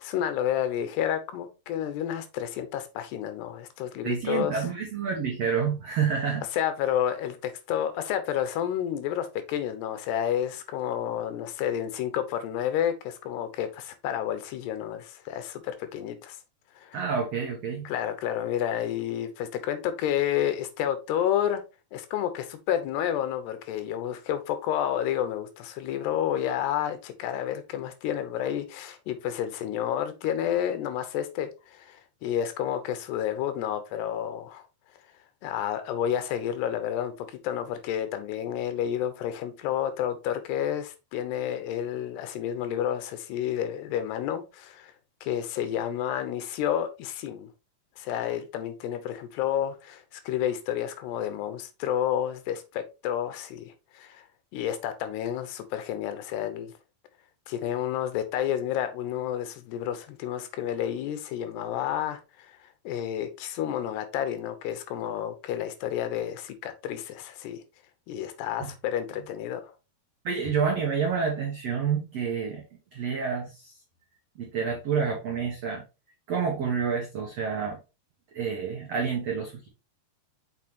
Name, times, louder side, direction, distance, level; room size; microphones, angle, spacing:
voice 1, 0.0-4.6 6.5-16.4 16.8-17.0 17.9-21.6 21.9-34.6 35.4-44.9 45.2-47.5 48.0-54.3 54.5-56.7 57.5-67.6 68.1-69.7, left 10 dB, 80° left, 3.0 m, -30 dB
voice 2, 4.0-6.4 16.9-17.9 68.6-68.7 70.2-72.6 72.9-73.8 74.4-75.8 76.3-77.8 78.3-79.7, right 6 dB, 85° right, 1.4 m, -28 dB
6.5 x 5.7 x 3.0 m
omnidirectional pair, 5.0 m